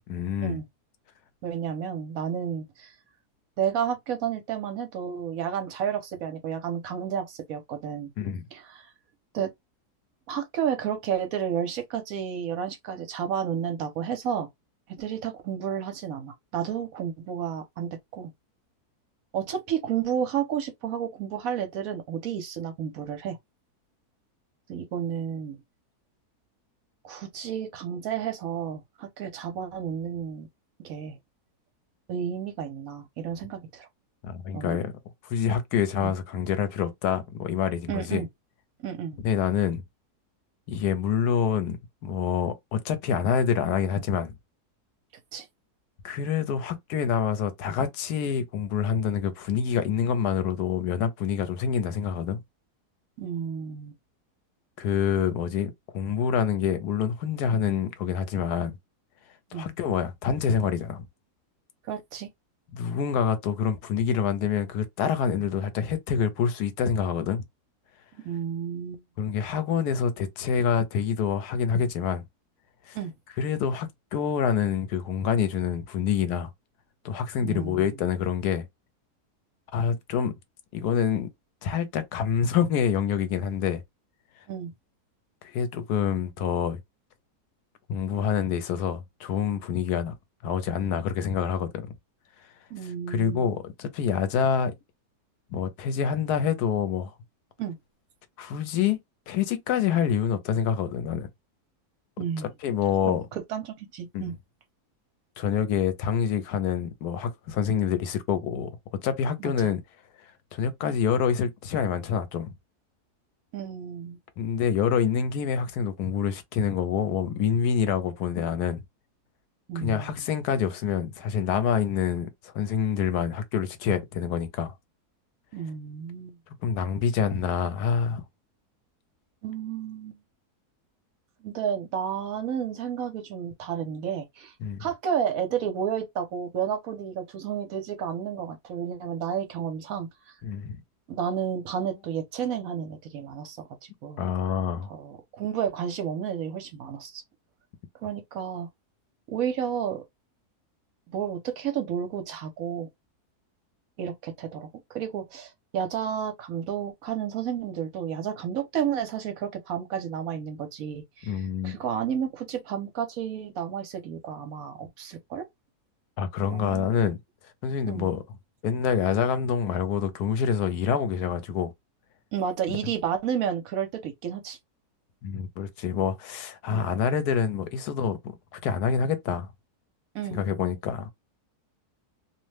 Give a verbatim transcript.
응. 음, 왜냐면 나는 내가 학교 다닐 때만 해도 야간 자율학습이 아니고 야간 강제학습이었거든. 음, 근데 학교에 그렇게 애들을 열 시까지, 열한 시까지 잡아놓는다고 해서 애들이 다 공부를 하진 않아. 나도 공부가 안 됐고. 어차피 공부하고 싶어 하고 공부할 애들은 어디 있으나 공부를 해. 그래서 이거는 굳이 강제해서 학교에 잡아놓는 게 의미가 있나, 이런 생각이 들어. 아, 너는? 그러니까 굳이 학교에 잡아서 강제를 할 필요 없다. 뭐 이 말이진 응, 거지. 응, 응, 응, 근데 나는 이게 물론 뭐 어차피 안 하는 애들은 안 하긴 하지만 그치. 그래도 학교에 나와서 다 같이 공부를 한다는 그 분위기가 있는 것만으로도 면학 분위기가 좀 생긴다 생각하거든. 음, 그 뭐지 공부라는 게 물론 혼자 하는 거긴 하지만 또 응, 학교 뭐야 단체 생활이잖아. 그렇지. 누군가가 또 그런 분위기를 만들면 그 따라가는 애들도 살짝 혜택을 볼 수 있다 생각하거든. 음, 그런 게 학원에서 대체가 되기도 하긴 하겠지만 응, 그래도 학교라는 그 공간이 주는 분위기나 또 학생들이 모여 음, 있다는 그런 게 아, 좀 이거는 살짝 감성의 영역이긴 한데 응, 그게 조금 더 공부하는 데 있어서 좋은 분위기가 나, 나오지 않나 그렇게 생각을 하거든. 음, 그리고 어차피 야자 뭐 폐지한다 해도 뭐 응, 굳이 폐지까지 할 이유는 없다 생각하거든 나는. 응. 어차피 좀 뭐 극단적이지. 응, 음, 저녁에 당직하는 뭐 학 선생님들 있을 거고 어차피 맞아. 학교는 저녁까지 열어 있을 시간이 많잖아 좀. 음, 근데 열어 있는 김에 학생도 공부를 시키는 거고 뭐 윈윈이라고 보는데 나는 그냥 음, 학생까지 없으면 사실 남아있는 선생들만 학교를 지켜야 되는 거니까 음, 조금 낭비지 않나. 아, 음. 근데 나는 생각이 좀 다른 게 음, 학교에 애들이 모여 있다고 면학 분위기가 조성이 되지가 않는 것 같아. 왜냐면 나의 경험상 음, 나는 반에 또 예체능 하는 애들이 많았어가지고 아, 더 공부에 관심 없는 애들이 훨씬 많았어. 그러니까 오히려 뭘 어떻게 해도 놀고 자고 이렇게 되더라고. 그리고 야자 감독하는 선생님들도 야자 감독 때문에 사실 그렇게 밤까지 남아 있는 거지. 음, 그거 아니면 굳이 밤까지 남아 있을 이유가 아마 없을걸? 아, 그런가. 어, 나는 선생님들 응. 뭐 맨날 야자 감독 말고도 교무실에서 일하고 계셔가지고 응, 맞아. 일이 많으면 그럴 때도 있긴 하지. 음, 그렇지. 뭐, 아, 응, 안 할 애들은 뭐 있어도 뭐 굳이 안 하긴 하겠다. 응, 생각해보니까.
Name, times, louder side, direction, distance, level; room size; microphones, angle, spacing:
voice 1, 0.1-0.6 8.2-8.5 34.2-34.9 35.2-38.2 39.2-39.8 40.7-41.8 42.0-44.3 46.0-52.4 54.8-58.8 59.5-61.1 62.7-67.4 69.2-72.3 72.9-73.0 73.4-76.5 77.0-78.7 79.7-80.3 80.7-81.3 81.6-83.8 85.4-86.8 87.9-90.1 90.4-91.9 92.8-94.7 95.5-97.1 98.4-99.0 99.3-101.3 102.6-103.2 104.1-104.2 105.4-108.7 109.0-109.8 110.5-112.5 114.4-118.8 119.7-124.7 126.6-128.2 134.6-134.8 140.4-140.8 144.2-144.9 161.3-161.8 166.2-167.2 167.6-168.2 168.6-171.7 175.2-178.3 178.6-179.5 180.3-181.1, left 7 dB, 85° left, 1.2 m, -26 dB
voice 2, 1.4-2.9 3.6-8.1 8.5-8.9 9.3-9.5 10.3-14.5 14.9-18.3 19.3-23.4 24.7-25.6 27.0-30.5 30.8-31.2 32.1-33.9 34.5-34.8 36.0-36.1 37.9-38.3 38.8-39.2 45.3-45.5 53.2-53.9 59.5-59.7 61.8-62.3 68.2-69.0 72.9-73.1 77.4-77.9 84.5-84.7 92.7-93.5 97.6-97.8 102.2-102.5 103.0-104.3 109.4-109.7 113.5-114.2 119.7-120.3 125.5-126.3 129.4-130.2 131.4-134.5 134.8-140.1 141.1-143.7 144.0-144.2 144.9-147.2 148.0-148.7 149.3-150.0 151.1-152.9 154.0-165.4 166.5-166.9 167.9-168.1 172.3-174.6 176.7-176.9 180.1-180.4, right 8 dB, 70° right, 1.0 m, -31 dB
2.7 x 2.1 x 3.2 m
omnidirectional pair, 1.7 m